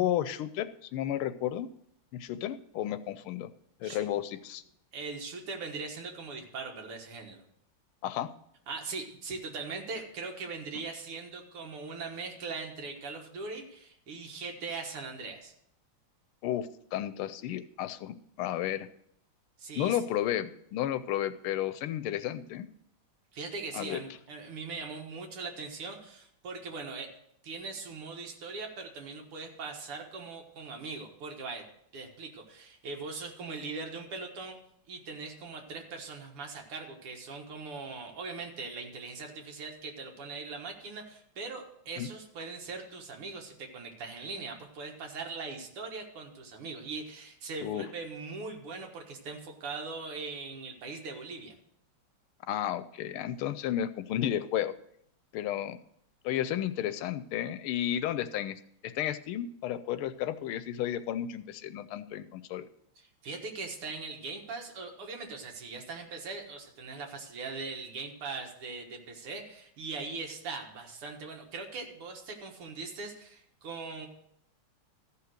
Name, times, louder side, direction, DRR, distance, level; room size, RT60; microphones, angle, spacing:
voice 1, 0.0-1.7 2.1-3.5 3.8-4.6 8.0-8.3 16.4-18.9 19.8-22.7 23.7-24.0 42.0-42.1 47.6-47.8 52.5-54.7 55.3-55.8 56.2-62.7, left 11 dB, 80° left, 13 dB, 1.5 m, -32 dB
voice 2, 4.9-7.4 8.7-15.5 19.6-20.0 23.3-27.1 27.4-31.7 31.9-34.6 34.9-51.5 63.0-74.1, right 4 dB, 90° right, 2 dB, 2.5 m, -40 dB
14.5 x 5.8 x 6.4 m, 0.72 s
omnidirectional pair, 2.4 m